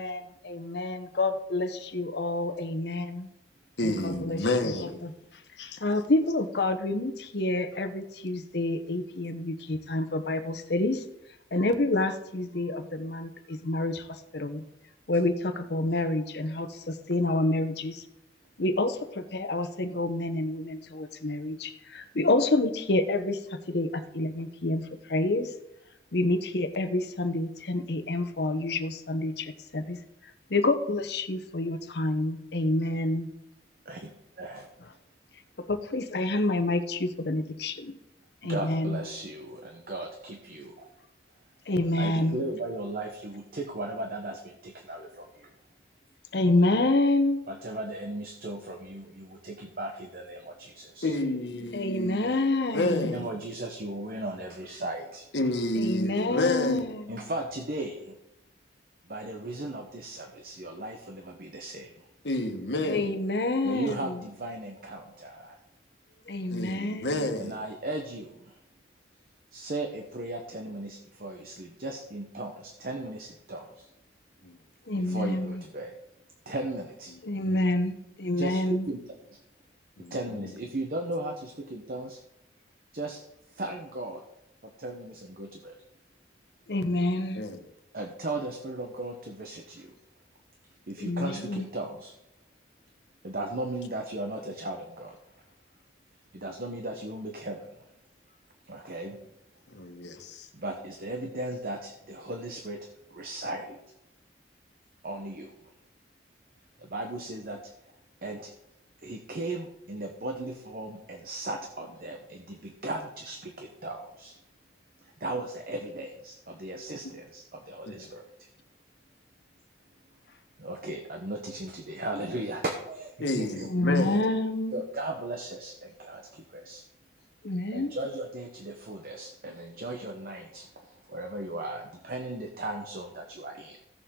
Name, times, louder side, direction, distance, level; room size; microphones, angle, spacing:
voice 1, 0.0-3.3 3.8-4.7 5.0-5.1 5.8-11.0 11.5-14.6 15.1-18.0 18.6-25.5 26.1-30.0 30.5-33.3 35.6-37.9 38.4-39.0 41.7-42.4 46.3-47.4 51.7-53.2 55.8-57.1 62.8-64.2 66.3-67.3 74.9-75.6 77.3-78.9 86.7-87.4 91.0-91.6 123.7-124.8 127.4-127.9, left 2 dB, 70° left, 0.9 m, -28 dB
voice 2, 3.8-5.0 5.6-5.8 51.0-52.3 52.7-53.3 55.3-57.0 62.2-63.2 66.5-67.6 74.4-74.6 75.0-75.2 77.4-77.6 80.0-80.5 86.8-86.9 87.3-87.6 99.7-100.5 117.9-118.0 123.2-124.2, left 2 dB, 85° left, 1.4 m, -30 dB
voice 3, 38.4-40.9 42.0-45.5 47.5-51.2 52.8-55.3 57.1-58.2 59.0-62.1 63.6-65.6 67.4-68.6 69.5-73.9 75.0-75.9 76.5-77.1 78.4-79.0 80.1-82.2 82.9-83.2 83.5-84.2 84.6-85.7 87.9-89.9 90.9-92.1 93.2-95.2 96.3-97.9 98.7-99.2 100.5-103.8 105.0-105.7 106.8-107.6 108.2-108.5 109.0-114.4 115.0-118.5 120.6-123.7 124.7-126.8 127.7-133.8, right 1 dB, 55° right, 1.0 m, -37 dB
16.0 x 7.0 x 3.8 m
head